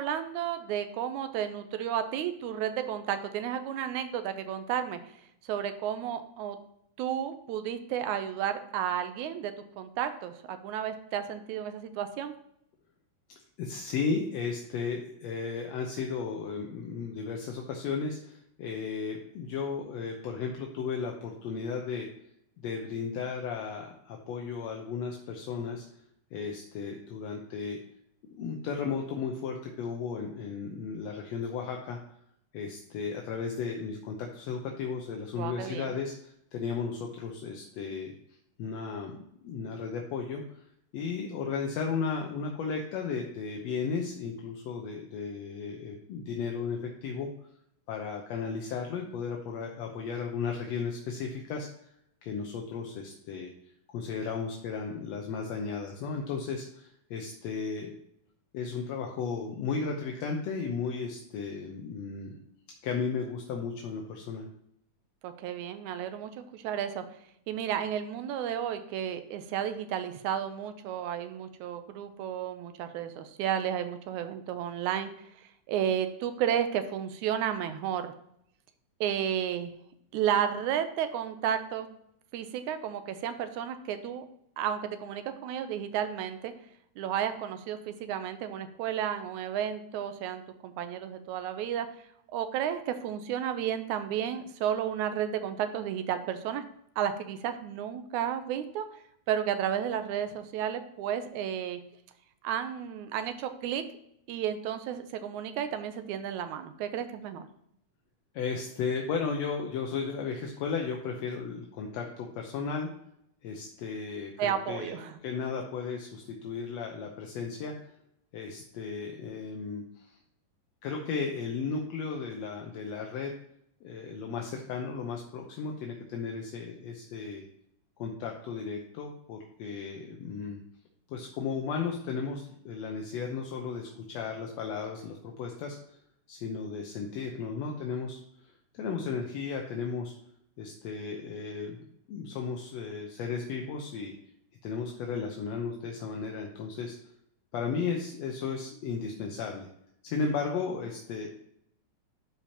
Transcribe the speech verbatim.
Hablando de cómo te nutrió a ti tu red de contacto. ¿Tienes alguna anécdota que contarme sobre cómo o, tú pudiste ayudar a alguien de tus contactos? ¿Alguna vez te has sentido en esa situación? Sí, este, eh, han sido en diversas ocasiones. Eh, yo, eh, por ejemplo, tuve la oportunidad de de brindar a apoyo a algunas personas, este, durante un terremoto muy fuerte que hubo en en la región de Oaxaca, este, a través de mis contactos educativos de las Guau, qué bien. universidades, teníamos nosotros, este, una una red de apoyo y organizar una una colecta de de bienes, incluso de de dinero en efectivo, para canalizarlo y poder apora apoyar algunas regiones específicas que nosotros, este, consideramos que eran las más dañadas, ¿no? Entonces, este, es un trabajo muy gratificante y muy, este, mm, que a mí me gusta mucho en lo personal. Pues qué bien, me alegro mucho escuchar eso. Y mira, en el mundo de hoy que eh, se ha digitalizado mucho, hay muchos grupos, muchas redes sociales, hay muchos eventos online, eh, ¿tú crees que funciona mejor eh, la red de contacto física, como que sean personas que tú, aunque te comunicas con ellos digitalmente, los hayas conocido físicamente en una escuela, en un evento, sean tus compañeros de toda la vida? ¿O crees que funciona bien también solo una red de contactos digital? Personas a las que quizás nunca has visto, pero que a través de las redes sociales pues eh, han, han hecho clic y entonces se comunica y también se tienden la mano. ¿Qué crees que es mejor? Este, bueno, yo yo soy de la vieja escuela, yo prefiero el contacto personal, este, Te creo apoyo. que que nada puede sustituir la la presencia, este, em, creo que el núcleo de la de la red, eh, lo más cercano, lo más próximo, tiene que tener ese ese contacto directo, porque, mm, pues, como humanos tenemos la necesidad no solo de escuchar las palabras, las propuestas, sino de sentirnos, ¿no? Tenemos tenemos energía, tenemos, este, eh, somos, eh, seres vivos y y tenemos que relacionarnos de esa manera. Entonces, para mí es eso es indispensable. Sin embargo, este,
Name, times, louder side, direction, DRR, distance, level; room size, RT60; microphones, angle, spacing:
voice 1, 0.0-5.0 5.4-6.6 7.0-12.4 35.3-35.9 65.2-67.0 67.5-75.1 75.4-78.1 79.0-79.7 80.1-81.9 82.3-84.3 84.6-86.5 87.0-91.9 92.3-96.6 97.0-99.0 99.3-101.8 102.4-103.8 104.3-107.5 114.4-115.2, right 9 dB, 80° right, 9 dB, 2.0 m, -32 dB
voice 2, 13.6-22.1 22.6-26.0 26.3-27.8 28.4-32.0 32.5-38.1 38.6-40.6 40.9-47.3 47.9-51.7 52.2-53.5 53.9-57.9 58.5-62.3 62.8-64.5 108.3-112.9 113.4-115.0 115.2-117.7 118.3-120.2 120.8-123.3 123.8-127.4 128.0-130.6 131.1-136.0 136.3-140.1 140.6-141.8 142.1-144.1 144.6-147.0 147.5-149.7 150.0-151.3, left 5 dB, 70° left, 2 dB, 1.8 m, -35 dB
12.0 x 4.8 x 2.9 m, 0.72 s
omnidirectional pair, 3.6 m